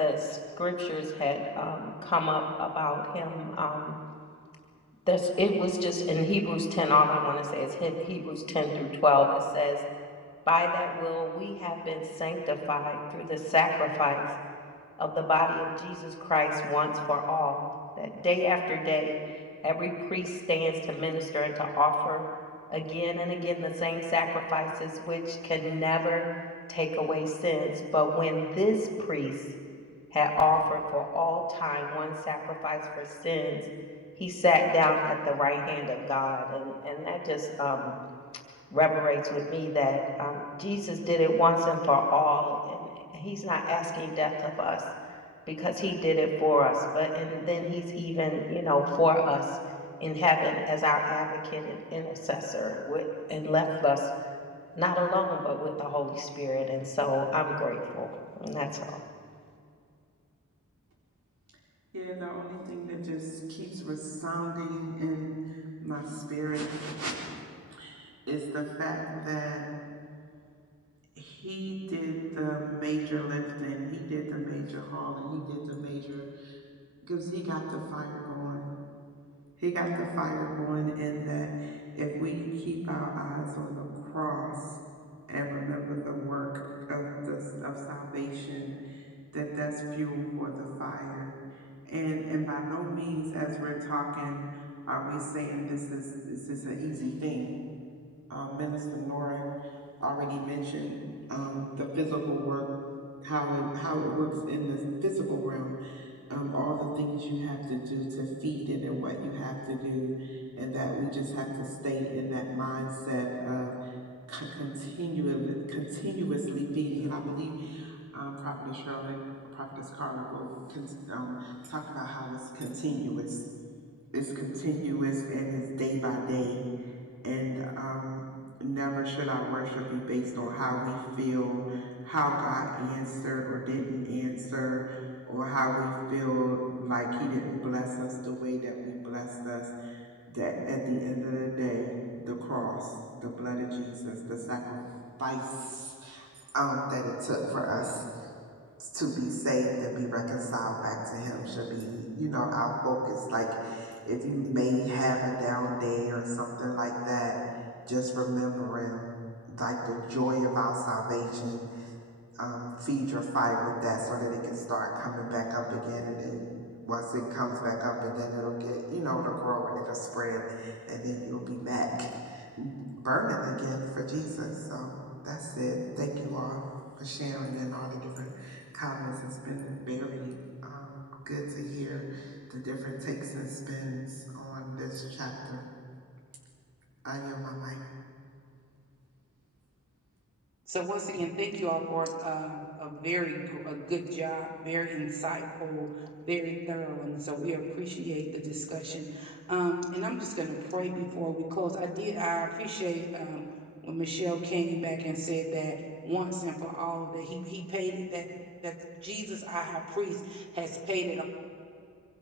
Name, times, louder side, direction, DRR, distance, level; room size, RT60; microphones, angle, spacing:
voice 1, 0.0-3.9 5.1-9.8 10.5-14.3 15.0-17.7 18.0-22.2 22.7-26.2 26.7-29.3 30.1-33.6 34.2-37.9 38.7-45.2 45.5-49.5 50.0-54.4 54.8-58.1 58.4-59.0, left 2 dB, 20° left, 3 dB, 2.3 m, -28 dB
voice 2, 61.9-67.1 67.7-69.6 71.2-76.6 77.1-78.7 79.6-84.5 85.3-86.5 86.9-89.1 89.3-91.3 91.9-97.5 98.3-101.0 101.3-102.6 103.2-114.0 114.3-119.2 119.5-123.4 124.1-126.9 127.2-128.2 128.6-142.9 143.2-144.8 145.2-146.3 146.5-148.3 148.8-157.4 157.9-159.0 159.5-161.9 162.4-172.7 173.0-174.9 175.2-176.6 177.0-180.4 180.6-185.6 187.0-187.8, right 1 dB, 85° right, 0 dB, 3.9 m, -33 dB
voice 3, 190.7-203.5 203.8-205.8 206.0-208.3 208.6-208.8 209.0-211.2, right 1 dB, 25° right, 2 dB, 2.8 m, -33 dB
25.0 x 24.5 x 6.3 m, 2.4 s
head